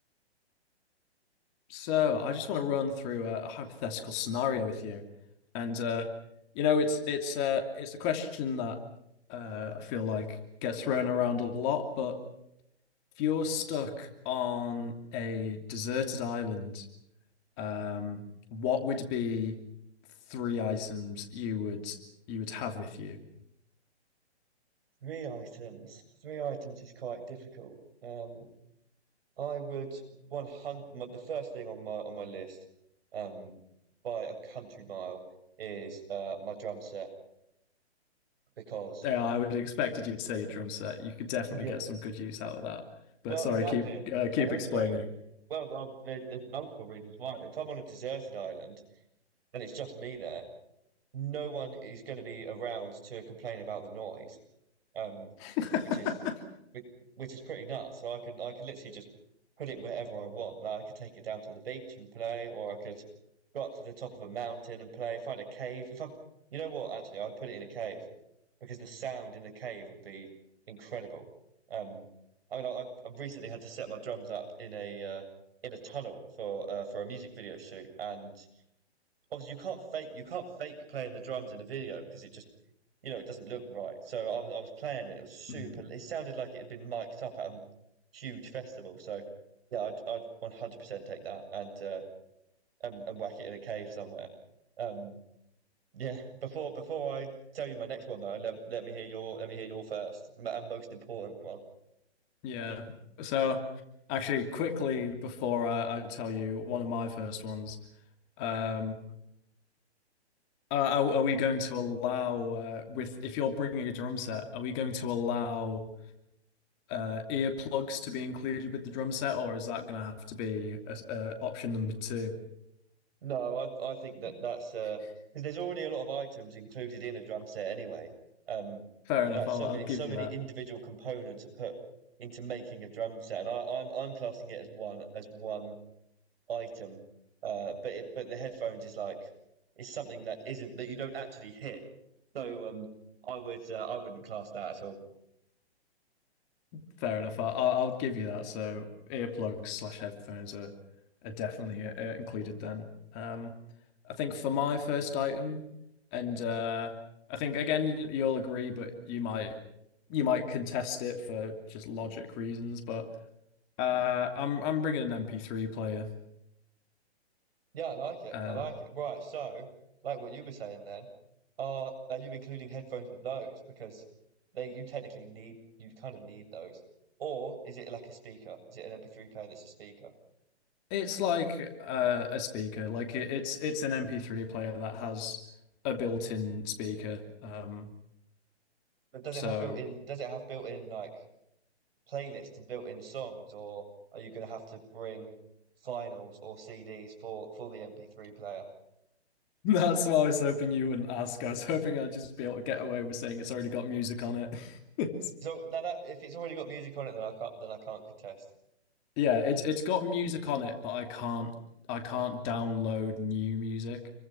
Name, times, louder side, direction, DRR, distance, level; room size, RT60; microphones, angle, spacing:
voice 1, 1.7-5.0 5.5-6.1 6.5-8.8 9.3-12.2 13.2-16.8 17.6-18.2 18.5-19.6 20.3-22.0 22.3-23.2 39.0-42.8 43.2-45.1 55.4-56.4 85.5-85.8 102.4-102.9 103.2-103.6 104.1-107.8 108.4-109.0 110.7-115.8 116.9-122.3 129.1-130.3 146.7-150.7 151.2-152.9 153.1-153.5 154.0-155.6 156.1-156.9 157.3-159.6 160.1-163.1 163.8-166.1 168.3-168.6 180.9-185.4 185.8-187.9 189.3-189.8 199.6-205.3 209.2-211.5 211.9-214.1, left 6 dB, 25° left, 5 dB, 2.9 m, -32 dB
voice 2, 25.0-27.7 28.0-28.5 29.4-32.6 33.1-33.5 34.0-35.2 35.6-37.1 38.6-39.1 41.5-41.7 43.3-44.1 44.4-45.0 45.5-48.8 49.5-50.4 51.1-54.4 54.9-55.3 55.9-56.1 56.7-56.8 57.2-59.0 59.6-63.0 63.5-66.1 66.5-68.0 68.6-70.3 70.7-71.3 71.7-72.0 72.5-75.2 75.6-78.5 79.3-82.4 83.0-87.6 88.1-89.3 89.7-92.0 92.8-94.3 94.8-95.2 95.9-101.6 123.2-125.0 125.3-128.1 128.5-128.8 129.3-131.7 132.2-135.8 136.5-137.0 137.4-139.3 139.8-141.8 142.3-142.9 143.2-144.9 167.7-169.7 170.0-171.1 171.6-174.0 174.5-176.8 177.2-180.1 189.1-191.2 192.1-193.8 194.1-195.3 195.8-198.7 205.4-208.4, right 7 dB, 60° right, 6 dB, 7.8 m, -39 dB
29.0 x 23.5 x 6.0 m, 0.78 s
hypercardioid pair, 150°, 34 cm